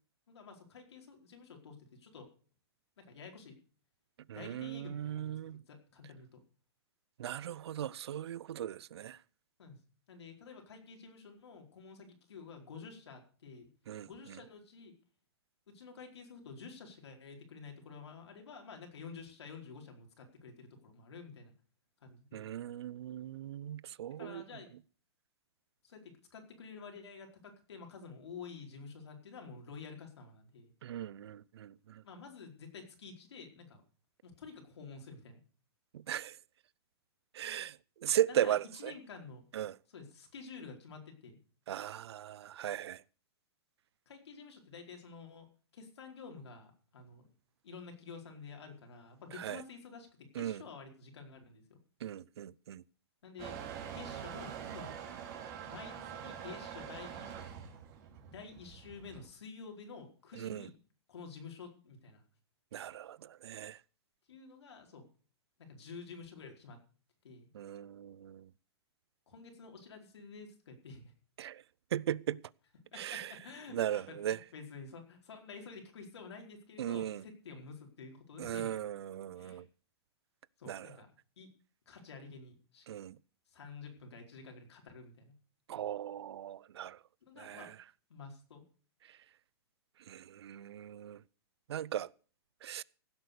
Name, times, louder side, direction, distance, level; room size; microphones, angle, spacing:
voice 1, 0.3-2.3 3.0-3.5 4.3-5.4 5.7-6.3 9.6-9.8 10.1-13.7 14.0-14.9 15.7-21.5 22.0-22.5 24.2-24.7 25.8-30.7 32.0-33.8 34.2-35.4 38.3-39.4 39.9-41.4 44.1-45.5 45.7-47.3 47.6-51.6 53.2-53.5 53.9-54.9 55.7-55.9 56.2-57.6 58.3-60.7 61.1-62.2 64.3-65.1 65.6-66.8 67.2-67.5 69.3-71.1 72.9-78.7 79.4-79.6 80.6-81.1 81.4-81.5 81.9-82.9 83.5-85.3 87.2-87.7 88.1-88.6, left 5 dB, 85° left, 4.6 m, -50 dB
voice 2, 4.3-5.6 7.2-9.2 13.9-14.1 22.3-24.4 30.8-32.0 36.1-36.4 37.3-37.8 38.0-38.9 39.5-39.7 41.7-43.0 49.4-49.6 50.4-50.6 52.0-52.8 60.4-60.7 62.7-63.8 67.5-68.5 71.4-71.6 71.9-72.4 73.0-73.3 73.7-74.4 76.8-77.2 78.4-79.6 80.7-80.9 82.9-83.2 85.7-87.0 87.4-87.7 90.1-91.2 91.7-92.1 92.6-92.8, right 11 dB, 75° right, 0.6 m, -37 dB
Motor vehicle (road) / Engine starting / Accelerating revving vroom, 53.4-59.3, right 8 dB, 35° right, 3.1 m, -45 dB
16.0 x 8.0 x 6.8 m
hypercardioid pair, 160°, 14 cm